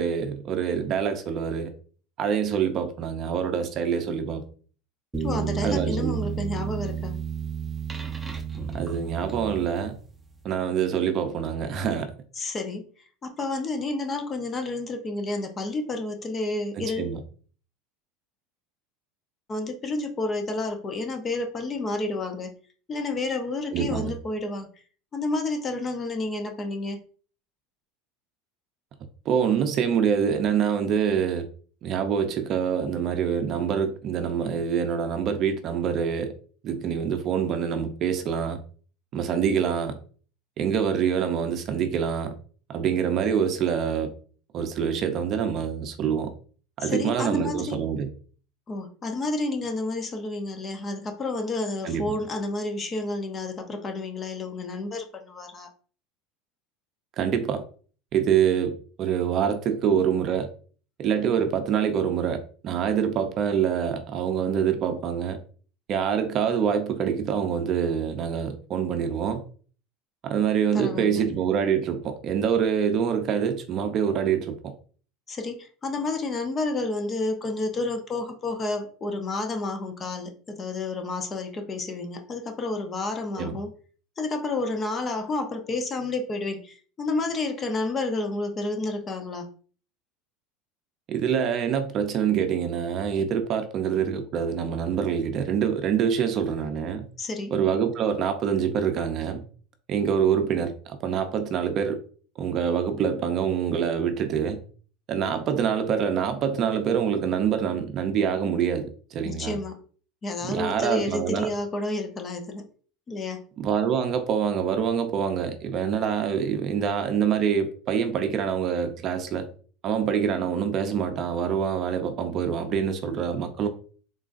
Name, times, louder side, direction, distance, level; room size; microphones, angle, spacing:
voice 1, 0.0-1.7 2.2-4.4 5.6-6.3 8.7-10.0 10.4-12.1 16.8-17.2 23.7-24.1 29.3-31.5 31.8-36.3 36.6-38.6 39.1-40.0 40.6-42.3 42.7-44.1 44.5-46.3 46.8-48.1 51.8-52.1 57.2-57.6 58.1-60.5 61.0-65.4 65.9-69.4 70.2-74.7 83.4-83.6 91.1-97.1 97.5-99.4 99.9-102.0 102.4-104.6 105.1-109.6 110.4-111.5 113.6-119.5 119.8-123.7, right 7 dB, 45° right, 0.6 m, -25 dB
sound 1, 5.1-10.1, right 7 dB, 10° right, 0.8 m, -31 dB
voice 2, 5.2-7.2 12.4-12.9 13.2-17.1 19.5-22.5 22.9-24.7 25.1-27.0 46.8-47.8 48.7-55.7 70.7-71.2 75.3-83.7 84.2-89.5 97.2-97.5 109.2-109.8 110.2-112.7 113.1-113.4, left 2 dB, 25° left, 0.7 m, -30 dB
3.8 x 3.7 x 2.5 m
supercardioid pair, 125°, 0 cm